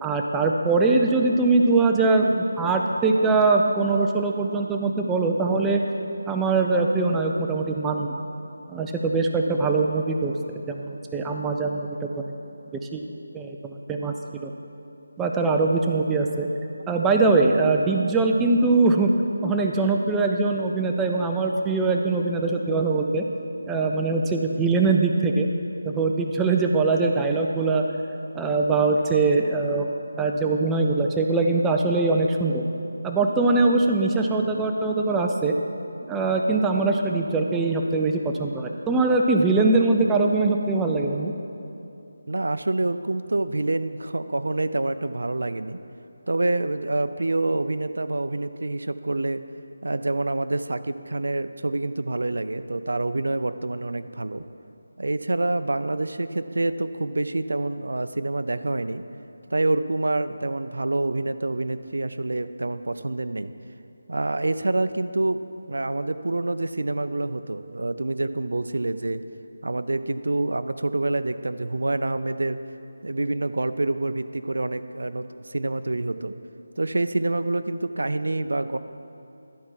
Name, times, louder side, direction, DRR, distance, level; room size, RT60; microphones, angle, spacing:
voice 1, 0.0-5.8 6.3-8.2 8.7-12.3 12.9-13.1 13.3-14.5 15.2-16.5 16.9-19.1 19.4-23.2 23.7-25.5 25.8-27.8 28.3-29.9 30.2-32.6 33.0-35.5 36.1-41.3, right 3 dB, 5° right, 2 dB, 0.3 m, -22 dB
voice 2, 42.3-45.8 46.3-49.4 49.8-54.5 55.0-59.0 59.5-63.5 64.1-65.4 65.7-69.2 69.6-72.6 73.0-76.3 76.8-78.8, right 2 dB, 80° right, 12 dB, 0.4 m, -27 dB
12.0 x 4.6 x 5.7 m, 2.8 s
figure-of-eight pair, 170°, 0 cm